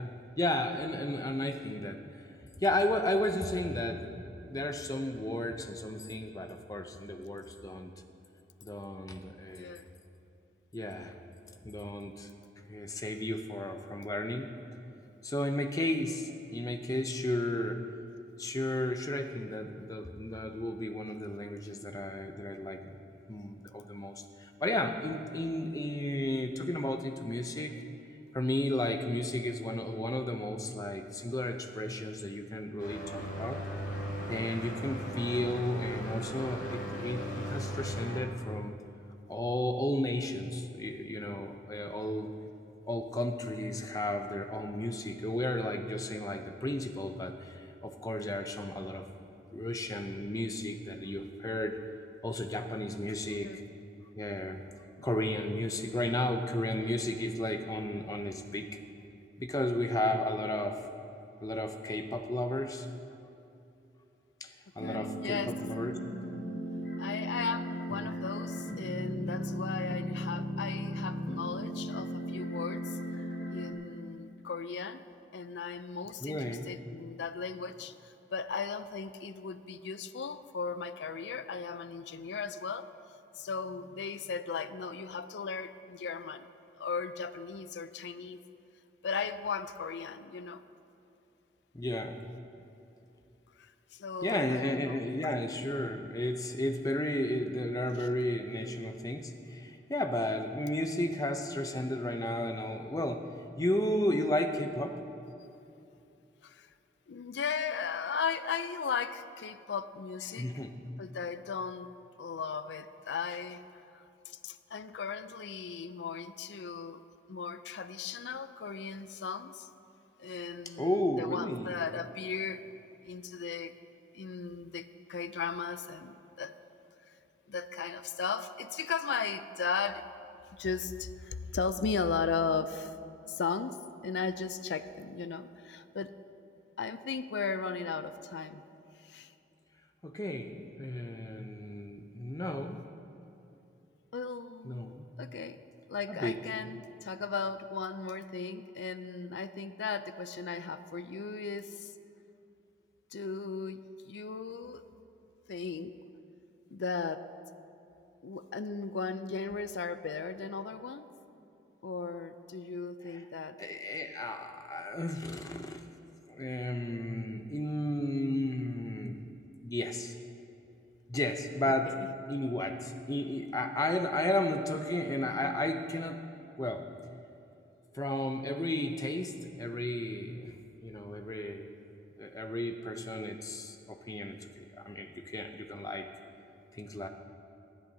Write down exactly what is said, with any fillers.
Yeah, and, and, and I think that, yeah, I, wa- I was just saying that there are some words and some things, but of course, the words don't, don't, uh, yeah, don't uh, save you for from learning. So in my case, in my case, sure, sure, sure, I think that that, that will be one of the languages that I that I like mm, of the most. But yeah, in, in, in talking about into music, for me, like music is one of one of the most like singular expressions that you can really talk about, and you can feel, and also it, it, it has transcended from all all nations. You, you know, uh, all all countries have their own music. We are like just saying like the principle, but of course there are some a lot of Russian music that you've heard, also Japanese music, yeah, Korean music. Right now, Korean music is like on on its peak because we have a lot of a lot of K-pop lovers, a lot Okay. of Yes, K-pop lovers. I, I am one of those, and that's why I have I have knowledge of a few words in Korean, and I'm most Really? interested in that language. But I don't think it would be useful for my career. I am an engineer as well, so they said like, no, you have to learn German or Japanese or Chinese. But I want Korean, you know. Yeah. Yeah, So I don't know. and- and- yeah, sure. It's it's very it, there are very national things. Yeah, but music has transcended right now, and all. Well, you you like K-pop? Yeah, I I like K-pop music, but I don't love it. I I'm currently more into more traditional Korean songs and Oh, the ones really? that appear into the in the K dramas and that that kind of stuff. It's because my dad just tells me a lot of songs and I just check them, you know. But I think we're running out of time. Okay. Um, no, Well, no, okay. a Like I bit. can talk about one more thing, and I think that the question I have for you is: do you think that w- and one genres are better than other ones, or do you think that Eh, uh, um, in yes. Yes, but okay? in what? In, I, I, I am talking, and I, I cannot. Well, from every taste, every you know, every every person, its opinion. It's okay. I mean, you can you can like things like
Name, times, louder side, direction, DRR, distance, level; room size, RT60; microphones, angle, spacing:
voice 1, 0.0-2.0 2.6-4.1 4.4-7.9 8.6-9.8 10.7-11.2 11.6-12.3 12.7-14.5 15.2-17.8 18.4-22.9 23.3-27.7 28.3-33.6 34.3-38.7 39.3-42.3 42.9-49.1 49.5-51.8 52.2-53.6 54.2-54.6 55.0-58.8 59.4-60.8 61.4-62.9 64.4-66.0 68.0-68.1 76.2-76.7 91.7-92.2 94.2-103.2 103.6-104.9 110.3-110.8 120.8-121.7 140.0-142.8 144.6-145.0 146.1-146.4 163.1-163.2 163.6-165.8 166.3-169.2 169.6-170.1 171.1-171.9 172.3-176.2 176.6-176.8 177.9-180.6 180.8-181.7 182.2-186.1 186.7-187.1, left 1 dB, 20° left, 7 dB, 0.6 m, -34 dB
voice 2, 9.5-9.9 53.4-53.6 55.0-55.1 64.8-65.5 67.0-73.0 73.5-75.0 75.3-82.9 83.4-86.5 86.8-88.4 89.0-90.6 93.6-95.0 98.0-98.1 106.4-106.7 107.1-110.5 111.0-111.9 112.2-113.6 113.9-117.0 117.3-119.7 120.2-122.6 123.0-123.7 124.1-126.5 127.5-130.0 130.5-132.9 133.3-133.8 134.0-136.1 136.8-138.6 139.0-139.3 144.1-145.6 145.9-151.9 153.1-153.8 154.1-154.8 155.5-155.9 156.7-157.2 158.2-161.1 161.8-163.5 171.7-172.1, left 5 dB, 90° left, 13 dB, 0.4 m, -36 dB
sound 1, 32.8-38.2, equal, 50° left, 1.5 m, -38 dB
sound 2, 64.8-73.7, equal, 70° left, 1.9 m, -37 dB
18.5 x 12.0 x 2.8 m, 2.8 s
head